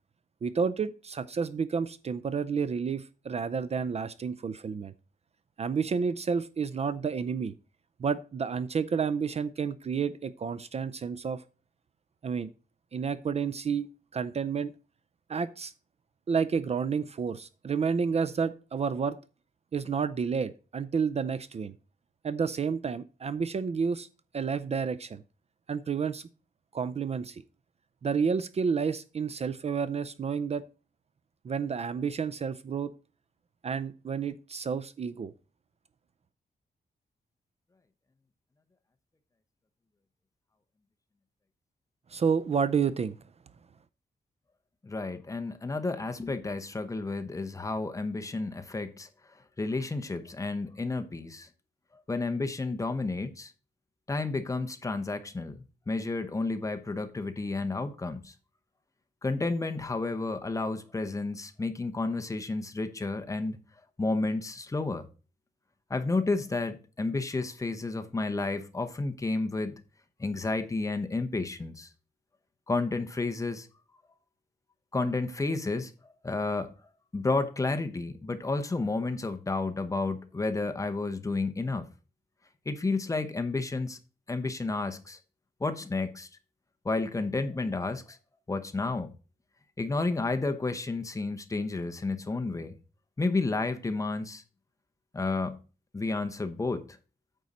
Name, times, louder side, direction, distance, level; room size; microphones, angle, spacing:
voice 1, 0.4-4.9 5.6-7.5 8.0-11.4 12.2-12.5 12.9-14.7 15.3-15.7 16.3-19.2 19.7-21.8 22.2-24.1 24.3-25.2 25.7-26.3 26.7-27.4 28.0-30.6 31.4-32.9 33.6-35.3 42.1-43.2, right 6 dB, 40° right, 0.4 m, -30 dB
voice 2, 44.8-49.1 49.6-51.5 52.1-53.5 54.1-58.3 59.2-63.6 64.0-65.1 65.9-69.7 70.2-71.9 72.7-73.7 74.9-75.9 76.2-76.7 77.1-81.9 82.7-84.0 84.3-85.2 85.6-86.3 86.8-88.2 88.5-89.1 89.8-92.7 93.2-94.4 95.1-95.6 95.9-97.0, left 3 dB, 20° left, 0.8 m, -31 dB
9.2 x 6.2 x 4.1 m
wide cardioid pair, 170°, 17 cm